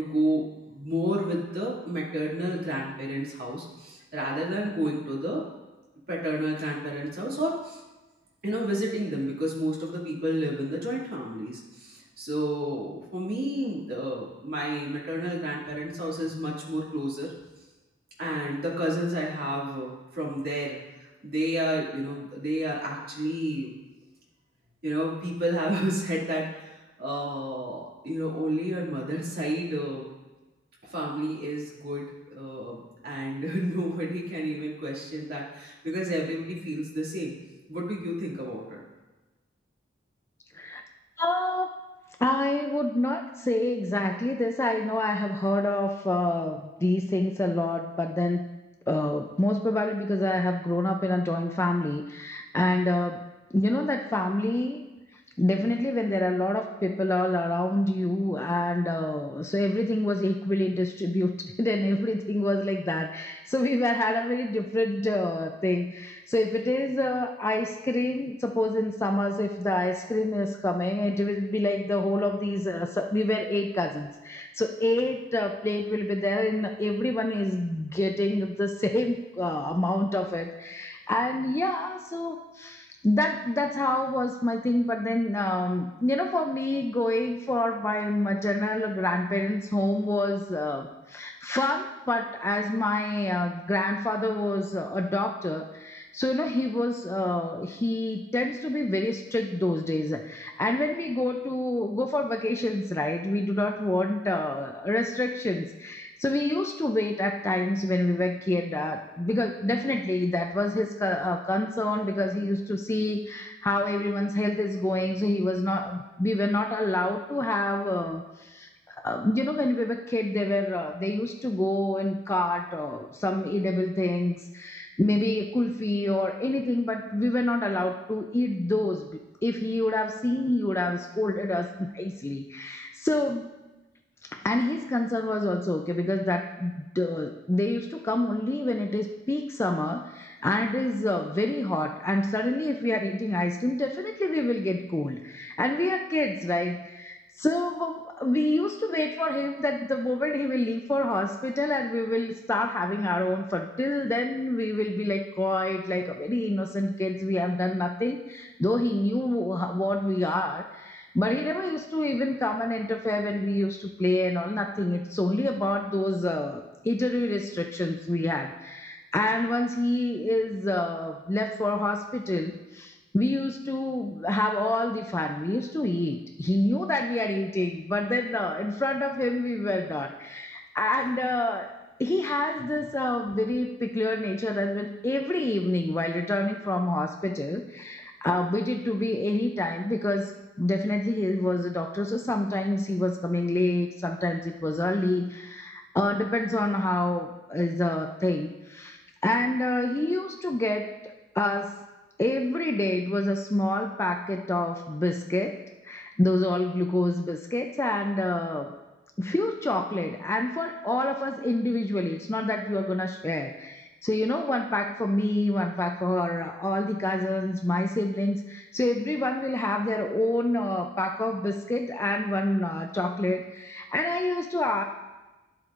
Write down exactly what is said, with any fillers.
go more with the maternal grandparents' house rather than going to the paternal grandparents' house, or you know visiting them, because most of the people live in the joint families. So for me, the, my maternal grandparents' house is much more closer, and the cousins I have uh, from there, they are you know they are actually, you know people have said that uh, you know only your mother's side uh, family is good, uh, and nobody can even question that, because everybody feels the same. What do you think about it? Uh, I would not say exactly this. I know I have heard of uh, these things a lot, but then uh, most probably because I have grown up in a joint family, and uh, you know that family definitely when there are a lot of people all around you, and uh, so everything was equally distributed and everything was like that. So we were had a very different uh, thing. So if it is uh, ice cream, suppose in summers, if the ice cream is coming, it will be like the whole of these. Uh, so we were eight cousins, so eight uh, plate will be there, and everyone is getting the same uh, amount of it. And yeah, so that that's how was my thing. But then, um, you know, for me, going for my maternal grandparents' home was. Uh, fun, but as my uh, grandfather was uh, a doctor, so you know he was uh, he tends to be very strict those days. And when we go to go for vacations, right, we do not want uh, restrictions. So we used to wait at times when we were kid, uh, because definitely that was his co- uh, concern, because he used to see how everyone's health is going. So he was not we were not allowed to have uh, um, you know, when we were kid, they were uh, they used to go and cart uh, some edible things, maybe kulfi or anything, but we were not allowed to eat those. If he would have seen, he would have scolded us nicely. So, and his concern was also okay, because that the, they used to come only when it is peak summer and it is uh, very hot, and suddenly if we are eating ice cream, definitely we will get cold, and we are kids, right? So we used to wait for him that the moment he will leave for hospital and we will start having our own fun. Till then we will be like quiet, like a very innocent kids. We have done nothing, though he knew wh- what we are. But he never used to even come and interfere when we used to play and all. Nothing. It's only about those uh, eatery restrictions we had. And once he is uh, left for hospital, we used to have all the fun. We used to eat. He knew that we are eating, but then uh, in front of him we were not. And uh, he has this uh, very peculiar nature that when every evening while returning from hospital, uh, be it to be any time, because definitely he was a doctor, so sometimes he was coming late, sometimes it was early, uh, depends on how is the thing. And uh, he used to get us every day, it was a small packet of biscuit, those all glucose biscuits, and uh, few chocolate, and for all of us individually. It's not that you are gonna share. So you know, one pack for me, one pack for uh, all the cousins, my siblings. So everyone will have their own uh, pack of biscuit and one uh, chocolate. And I used to ask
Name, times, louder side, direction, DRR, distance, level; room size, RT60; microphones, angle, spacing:
voice 1, 0.0-5.5 6.1-7.8 8.4-17.3 18.2-23.7 24.8-30.1 30.8-37.3 37.7-38.8, equal, 55° right, -4 dB, 2.2 m, -31 dB
voice 2, 41.2-41.7 42.2-48.5 48.9-53.2 53.5-54.8 55.4-129.1 129.4-133.5 134.2-181.7 182.0-200.9 201.3-201.8 202.2-208.7 209.2-224.8, left 1 dB, 15° left, 4 dB, 0.3 m, -27 dB
11.5 x 7.6 x 2.5 m, 1.1 s
head